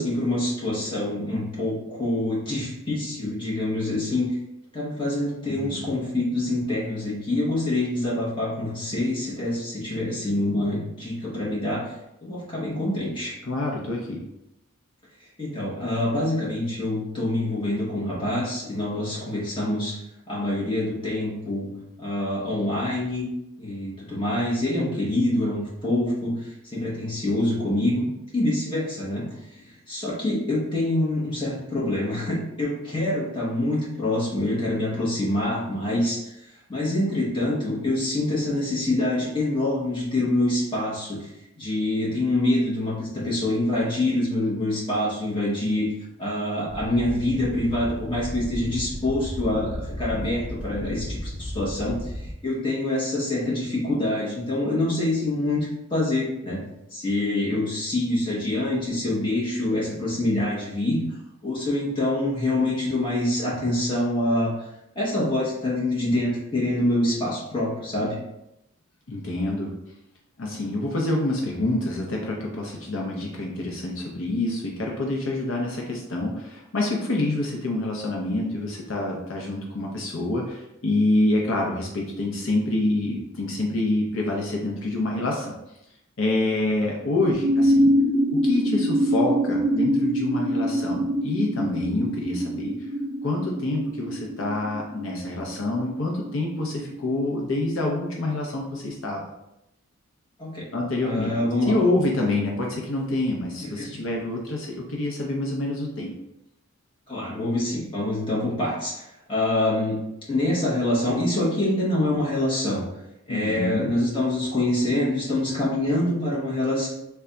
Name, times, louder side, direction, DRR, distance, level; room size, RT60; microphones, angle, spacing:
voice 1, 0.0-4.3 4.7-11.8 12.2-13.3 15.4-20.0 20.3-21.7 22.0-23.3 23.6-26.4 26.6-28.1 28.3-29.3 29.9-36.2 36.7-41.3 41.6-45.9 46.2-52.1 52.4-56.6 56.9-61.0 61.4-64.5 64.9-68.2 100.4-100.7 101.0-101.7 103.6-103.9 107.1-110.0 110.3-112.9 113.3-116.9, left 1 dB, 25° left, -6 dB, 1.0 m, -25 dB
voice 2, 5.5-5.9 13.4-14.2 69.1-69.7 70.4-85.5 86.2-87.9 88.3-92.9 93.2-99.3 100.7-101.3 101.7-106.1 113.3-113.9, left 2 dB, 65° left, -1 dB, 0.6 m, -27 dB
sound 1, 46.7-52.3, equal, 5° right, 0.4 m, -34 dB
sound 2, 87.3-97.1, equal, 60° right, 0.5 m, -25 dB
3.3 x 2.2 x 3.8 m, 0.85 s
head